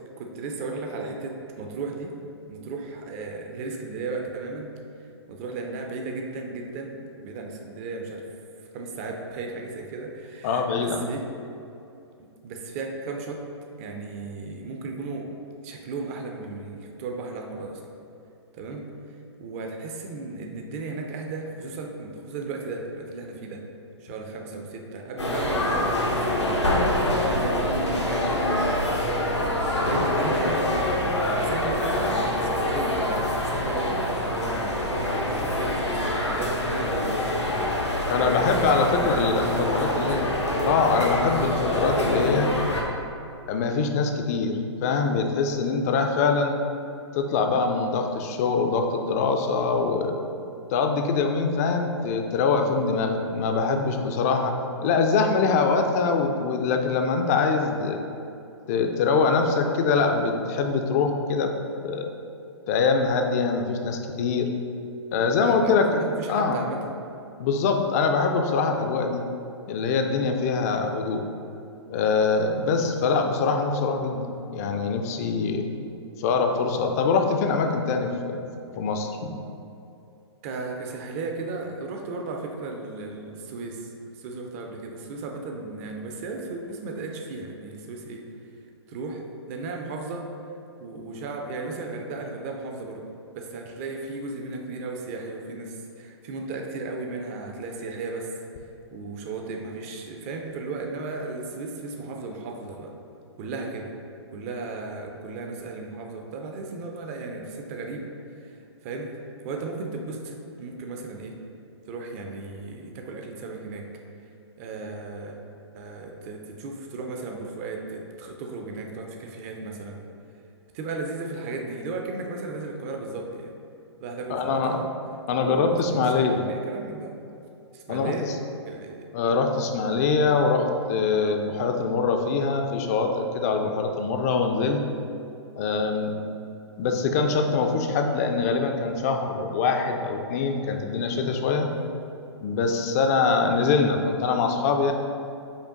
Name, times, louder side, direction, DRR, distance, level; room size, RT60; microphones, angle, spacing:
voice 1, 0.2-2.1 2.5-4.7 5.3-8.3 8.7-11.2 12.2-13.4 13.8-15.3 15.6-17.8 18.5-18.8 19.4-23.6 24.0-26.7 27.1-29.0 29.6-37.7 38.1-40.2 46.1-46.3 65.4-66.9 73.0-73.1 80.4-88.3 88.9-90.3 90.8-93.1 93.3-98.4 98.9-102.9 103.4-103.9 104.3-108.1 108.4-109.1 109.4-111.4 111.9-113.9 114.6-115.4 115.7-120.0 120.7-123.5 124.0-124.9 125.4-127.1 127.7-128.3 128.7-129.1 141.7-142.0, right 3 dB, 30° right, 2 dB, 0.4 m, -35 dB
voice 2, 10.4-11.0 38.1-40.3 40.6-42.5 43.5-46.6 47.2-50.1 50.7-58.0 58.7-61.5 61.8-62.1 62.7-64.5 65.1-65.8 66.3-66.6 67.4-69.3 69.7-71.3 71.9-75.7 76.2-78.4 78.8-79.4 124.3-124.8 125.3-126.4 127.9-128.3 129.1-134.8 135.6-136.2 136.8-141.7 142.4-144.9, left 4 dB, 35° left, 4 dB, 0.4 m, -24 dB
sound 1, 25.2-42.8, left 1 dB, 90° left, 0.7 m, -25 dB
5.2 x 2.2 x 3.7 m, 2.7 s
figure-of-eight pair, 120°, 15 cm